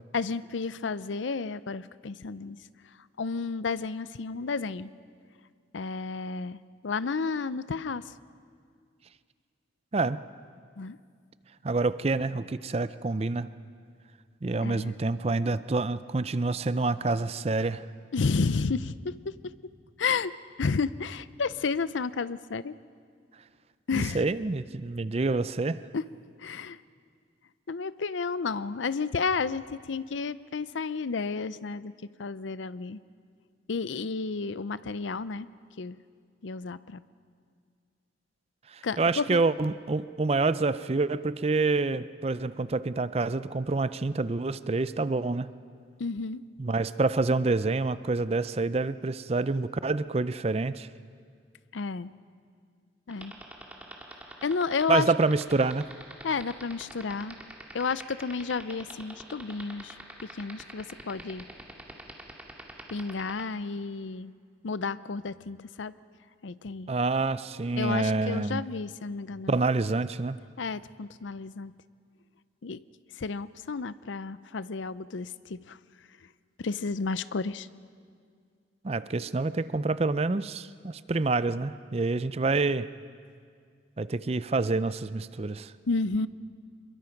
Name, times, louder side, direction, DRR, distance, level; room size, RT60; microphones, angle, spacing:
voice 1, 0.1-2.6 3.2-4.9 5.7-6.6 6.8-8.0 10.8-11.0 14.6-14.9 18.1-19.5 20.0-20.3 20.6-22.8 23.9-24.2 25.9-26.0 26.4-26.8 27.7-31.9 32.2-33.0 33.7-35.5 35.8-36.0 36.4-37.0 38.8-39.4 46.0-46.4 51.7-52.1 53.1-53.3 54.4-55.1 56.2-57.4 57.7-60.0 60.4-61.4 62.9-64.3 64.6-65.9 66.4-66.9 67.8-69.6 70.6-71.7 72.6-72.8 73.2-75.8 76.6-77.7 85.9-86.3, left 4 dB, 85° left, 16 dB, 0.6 m, -31 dB
voice 2, 11.6-13.5 14.4-17.8 23.9-25.8 38.7-45.5 46.6-50.9 54.9-55.9 66.9-68.6 69.5-70.4 78.8-82.9 84.0-85.7, right 3 dB, 35° right, 15 dB, 0.5 m, -27 dB
sound 1, 53.1-63.4, right 1 dB, 10° right, 2.1 m, -43 dB
26.0 x 22.5 x 5.9 m, 2.1 s
head